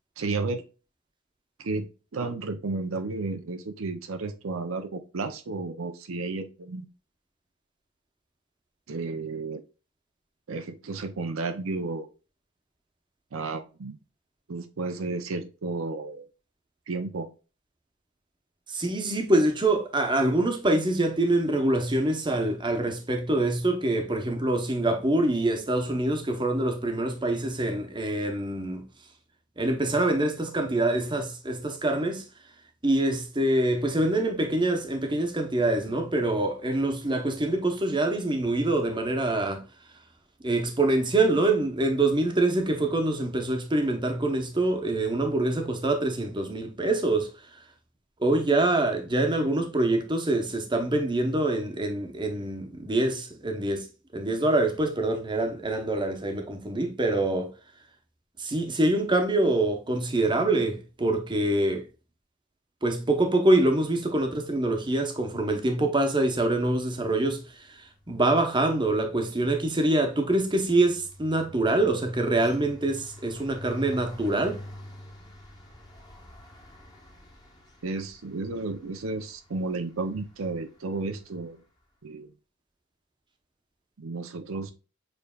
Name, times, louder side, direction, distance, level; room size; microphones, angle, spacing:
voice 1, 0.2-0.6 1.6-6.9 8.9-9.6 10.5-12.1 13.3-14.0 14.5-16.3 16.9-17.3 77.8-81.6 82.0-82.3 84.0-84.7, right 3 dB, 75° right, 0.6 m, -32 dB
voice 2, 18.7-28.9 29.6-32.2 32.8-39.6 40.4-47.6 48.2-57.5 58.4-61.8 62.8-74.6, right 2 dB, 20° right, 0.9 m, -25 dB
sound 1, 67.7-68.1 68.4-81.5, left 1 dB, 20° left, 1.2 m, -47 dB
6.9 x 3.2 x 2.3 m
head